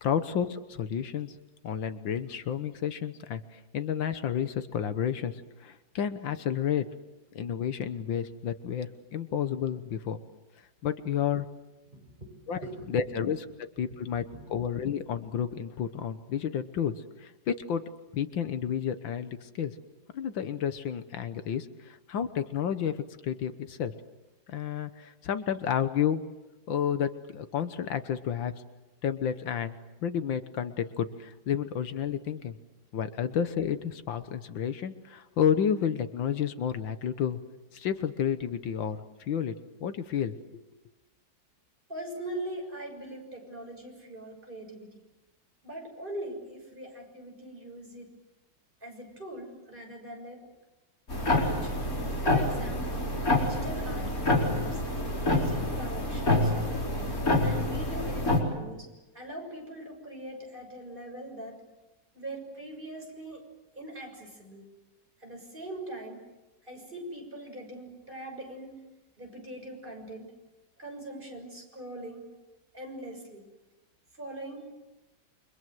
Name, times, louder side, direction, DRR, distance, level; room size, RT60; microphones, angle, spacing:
voice 1, 0.0-1.4 1.6-6.9 7.3-10.2 10.8-11.5 12.5-12.6 12.9-14.3 14.5-16.9 17.2-17.8 18.1-19.7 20.1-23.0 23.2-23.9 24.5-26.2 26.7-28.5 29.0-29.7 30.0-32.6 32.9-37.4 37.7-39.5 39.8-40.6, left 8 dB, 75° left, 11 dB, 1.9 m, -31 dB
voice 2, 11.9-12.3 12.6-12.9 14.3-14.4 41.9-44.9 45.6-48.1 48.8-50.5 51.4-51.7 52.2-54.8 55.2-57.1 57.4-61.6 62.1-63.4 63.8-64.7 65.2-66.3 66.6-68.8 69.2-70.3 70.8-72.3 72.7-73.5 74.1-74.7, right 1 dB, 25° right, 1 dB, 6.9 m, -42 dB
sound 1, 51.1-58.4, left 1 dB, 45° left, 5.0 m, -27 dB
29.5 x 25.0 x 7.9 m, 1.1 s
omnidirectional pair, 2.1 m